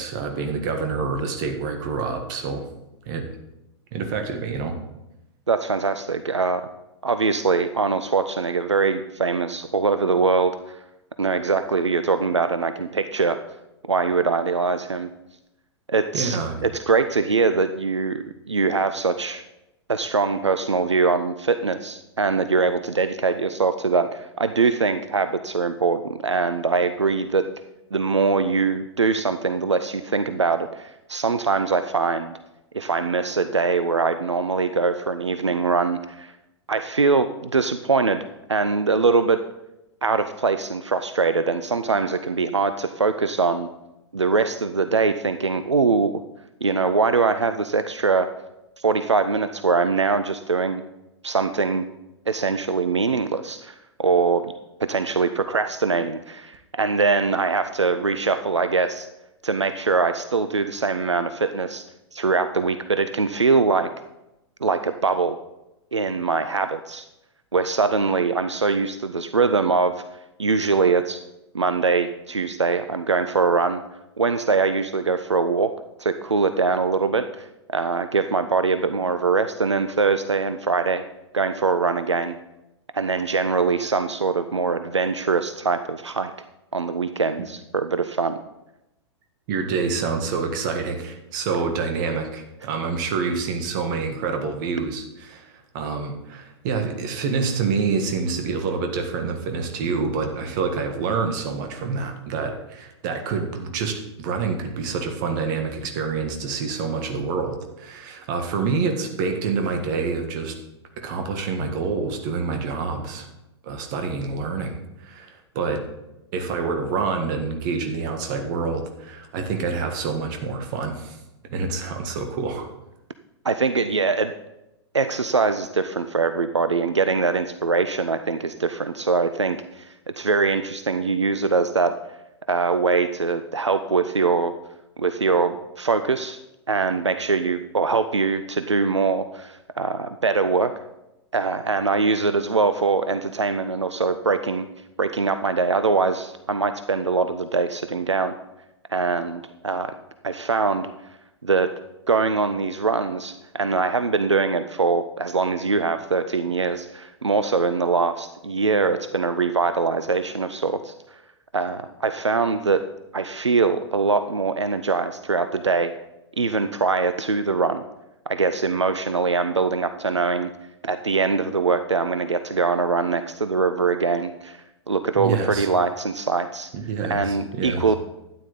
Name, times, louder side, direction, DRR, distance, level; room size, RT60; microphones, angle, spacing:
voice 1, 0.0-2.7 3.0-3.3 3.9-4.8 16.1-16.6 87.4-87.5 89.5-110.6 111.0-113.3 113.6-115.8 116.3-121.2 121.5-122.7 175.2-175.7 176.7-177.8, right 5 dB, 45° right, 5 dB, 1.7 m, -27 dB
voice 2, 5.5-6.7 7.0-10.8 11.2-13.4 13.9-15.1 15.9-19.4 19.9-27.5 27.9-32.3 32.7-36.3 36.7-39.4 40.0-43.7 44.1-46.2 46.6-48.3 48.8-50.8 51.2-51.8 52.3-54.5 54.8-59.1 59.4-61.9 62.1-63.9 64.6-65.4 65.9-67.1 67.5-70.0 70.4-71.2 71.5-73.8 74.2-75.7 76.0-77.5 77.7-81.0 81.3-82.4 82.9-86.3 86.7-88.4 123.4-124.3 124.9-132.0 132.5-134.5 135.0-136.4 136.7-140.7 141.3-144.7 145.0-148.3 148.9-149.9 150.2-150.9 151.4-151.7 152.1-161.2 161.5-162.8 163.1-165.9 166.4-167.8 168.3-170.5 170.8-174.6 174.9-176.7 177.1-178.0, right 4 dB, 85° right, 11 dB, 0.5 m, -22 dB
12.5 x 9.3 x 4.1 m, 0.93 s
figure-of-eight pair, 100°, 15 cm